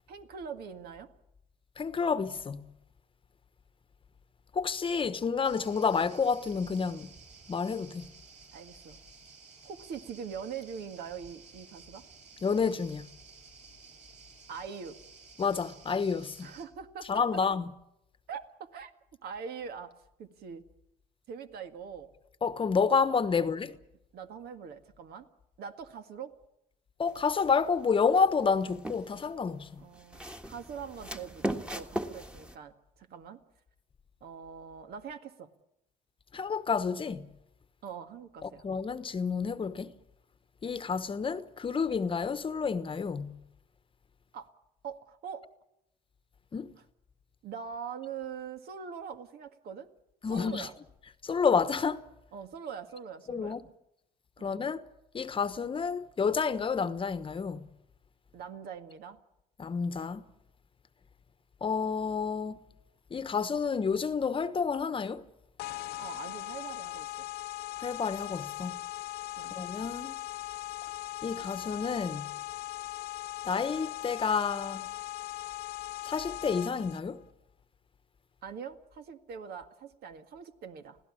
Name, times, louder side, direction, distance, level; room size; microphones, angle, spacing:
voice 1, 0.1-1.1 8.5-9.0 9.6-12.0 14.5-15.0 16.4-17.4 18.3-18.9 19.2-19.9 20.2-20.6 21.3-22.1 23.4-23.6 24.1-25.3 25.6-26.3 29.8-33.4 34.2-35.5 37.8-38.7 44.3-44.5 44.8-45.5 47.4-49.9 50.3-50.7 52.3-53.6 54.4-54.5 58.3-59.2 66.0-67.3 69.4-69.5 78.4-81.0, right 7 dB, 70° right, 1.9 m, -43 dB
voice 2, 1.8-2.7 4.5-7.1 7.5-8.1 12.4-13.1 15.4-16.5 17.1-17.6 22.4-23.7 27.0-29.8 36.3-37.3 38.4-39.9 40.6-43.4 46.5-46.7 50.2-50.7 51.2-52.0 53.3-53.6 54.4-54.8 55.1-57.7 59.6-60.3 61.6-62.6 63.1-65.3 67.8-68.8 69.5-70.1 71.2-72.3 73.4-74.9 76.0-77.2, left 5 dB, 30° left, 1.1 m, -29 dB
sound 1, 5.4-16.7, right 5 dB, 45° right, 5.2 m, -54 dB
sound 2, 27.1-27.5 28.1-29.3 29.9-32.6, right 1 dB, 5° right, 1.6 m, -37 dB
sound 3, 65.6-77.0, left 15 dB, 80° left, 0.9 m, -39 dB
26.0 x 16.5 x 8.6 m
cardioid pair, 110°, 17 cm